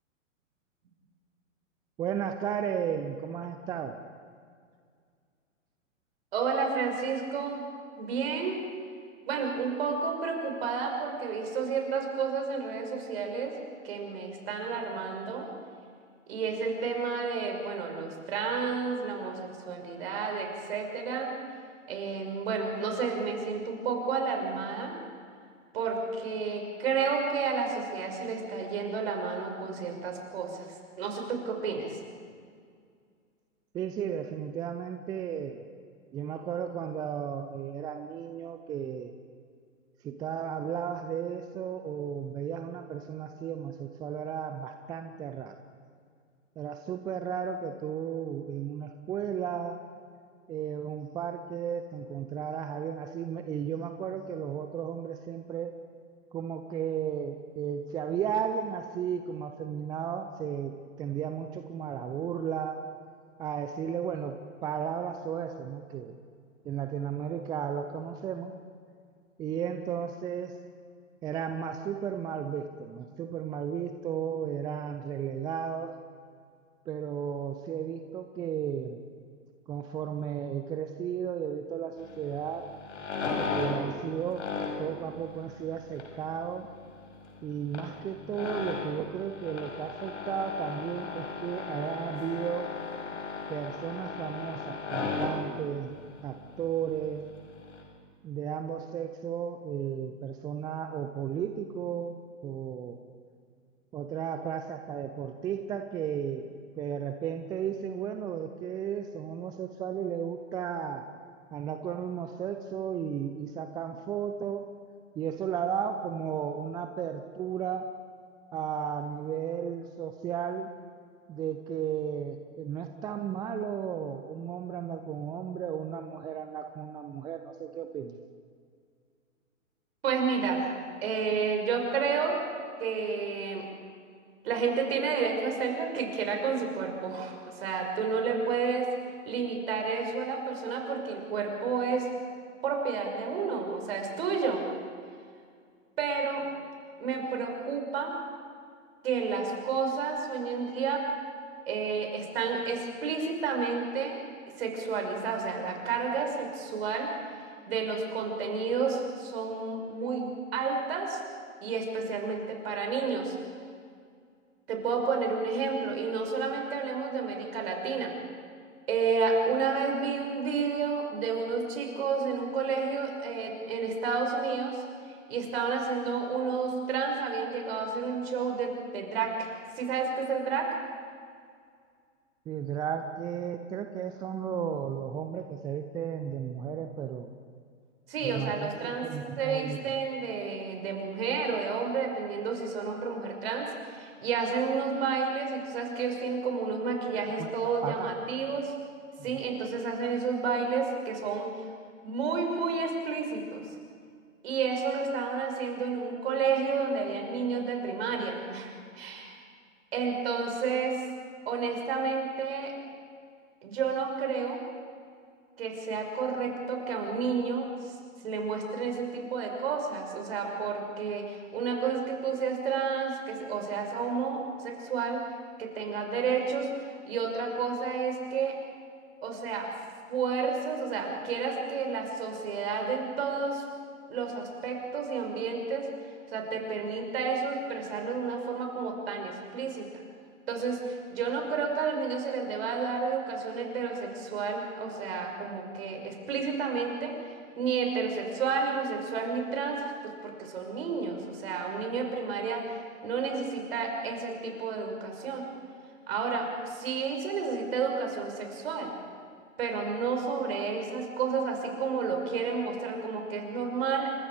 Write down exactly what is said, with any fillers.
Buenas, Karen, ¿cómo has estado? Hola Francisco, bien. Bueno, un poco preocupada porque he visto ciertas cosas en redes sociales que me están alarmando y es el tema de, bueno, los trans, la homosexualidad, etcétera. Em, bueno, no sé, me siento un poco alarmada porque creo que a la sociedad se le está yendo la mano con ciertas cosas. No sé tú qué opinas. Sí, sí, definitivamente. Yo me acuerdo cuando eh, era niño que si tú hablabas de eso o veías a una persona así homosexual era bastante raro. Era súper raro que tú en una escuela, eh, en un parque, te encontraras a alguien así. Me- Y yo me acuerdo que los otros hombres siempre como que eh, si había alguien así como afeminado, se tendía mucho como a la burla, a decirle, bueno, palabras soeces, ¿no? Que en Latinoamérica lo conocemos. Y entonces era más súper mal visto, ¿no? Súper mal visto, eran relegados, pero sí he visto que conforme he crecido y he visto la sociedad, eh, han sido, poco a poco han sido aceptados. Y más que todo, lo que yo creo que lo que ha afectado también es que haya habido personas famosas, cantantes, actores de ambos sexos, eh, personas o políticos o otra clase hasta deportistas que, que de repente dicen, bueno, es que son homosexuales y les gusta andar con el mismo sexo y, y sacan fotos y eso le ha dado como una apertura a nivel social de que no es tan malo un hombre andar con un hombre o una mujer andar con una mujer, no sé qué opinas. Pues mira, eh, yo creo que la gente tiene derecho a hacer lo que quiera con su cuerpo. O sea, tú no le puedes limitar eso a la persona porque el cuerpo es propiedad de uno, o sea, es tuyo. Pero me preocupa que las cosas hoy en día eh, están explícitamente sexualizadas, o sea, la carga sexual de los contenidos son muy altas y especialmente para niños. Te puedo poner un ejemplo, y no solamente hablemos de América Latina. Eh, una vez vi un vídeo de unos chicos en un colegio eh, en Estados Unidos y estaban haciendo unos trans, habían llegado a hacer un show de, de drag. ¿Sí sabes qué es el drag? Sí, drag, que creo que son lo- los hombres que se visten de mujeres, pero Sí, de o sea, los manera trans se femenina. visten de, de mujer o de hombre, dependiendo si son hombre o mujer trans, y hacen unos bailes, y tú sabes que ellos tienen como unos maquillajes Muy todos zapato. llamativos, ¿sí? Entonces hacen esos bailes que son muy, muy explícitos. Y eso lo estaban haciendo en un colegio donde había niños de primaria. Entonces, honestamente, yo no creo que sea correcto que a un niño s- le muestren ese tipo de cosas. O sea, porque una cosa es que tú seas trans, que, se- o seas homosexual, que tengas derechos, y otra cosa es que, o sea, fuerzas, o sea, quieras que la sociedad en todos los aspectos y ambientes, o sea, te permita eso expresarlo de una forma como tan explícita. Entonces, yo no creo que a los niños se les deba dar educación heterosexual, o sea, como que explícitamente, ni heterosexual, ni homosexual, ni trans, pues porque son niños. O sea, un niño de primaria no necesita ese tipo de educación. Ahora, sí se necesita educación sexual, pero no sobre esas cosas así como lo quieren mostrar, como que es normal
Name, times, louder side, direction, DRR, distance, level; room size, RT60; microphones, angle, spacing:
voice 1, 2.0-4.0 33.7-35.6 36.1-39.1 40.0-45.6 46.6-49.8 50.5-55.7 56.3-62.8 63.4-66.2 66.6-68.6 69.4-70.6 71.2-75.9 76.9-79.0 79.7-82.7 83.5-84.5 84.8-86.7 87.4-92.7 93.5-97.3 98.2-103.0 103.9-106.5 106.8-111.1 111.5-114.7 115.2-117.9 118.5-120.7 121.3-128.2 182.5-187.3 188.2-189.8 197.4-198.1 199.3-199.4, right 8 dB, 10° right, 8 dB, 0.5 m, -34 dB
voice 2, 6.3-7.7 8.0-8.6 9.3-13.6 13.8-15.5 16.3-21.3 21.9-25.0 25.7-32.0 130.0-130.7 131.0-132.4 132.8-133.6 134.4-138.9 139.2-142.1 142.6-144.6 146.0-146.5 147.0-148.1 149.0-151.1 151.7-154.2 154.6-161.2 161.6-163.3 164.7-168.1 168.9-180.8 188.1-189.1 189.4-198.7 199.2-201.7 202.0-203.8 204.4-209.4 209.9-211.0 211.5-212.7 213.6-214.6 215.6-218.0 218.2-225.2 225.6-228.6 229.2-229.7 230.1-233.6 234.1-235.9 236.3-239.9 240.5-255.5 256.1-258.9 259.6-264.1, right 5 dB, 50° right, 2 dB, 5.9 m, -31 dB
sound 1, 82.0-97.8, left 4 dB, 60° left, 6.2 m, -37 dB
30.0 x 25.5 x 5.0 m, 2.1 s
figure-of-eight pair, 115°, 39 cm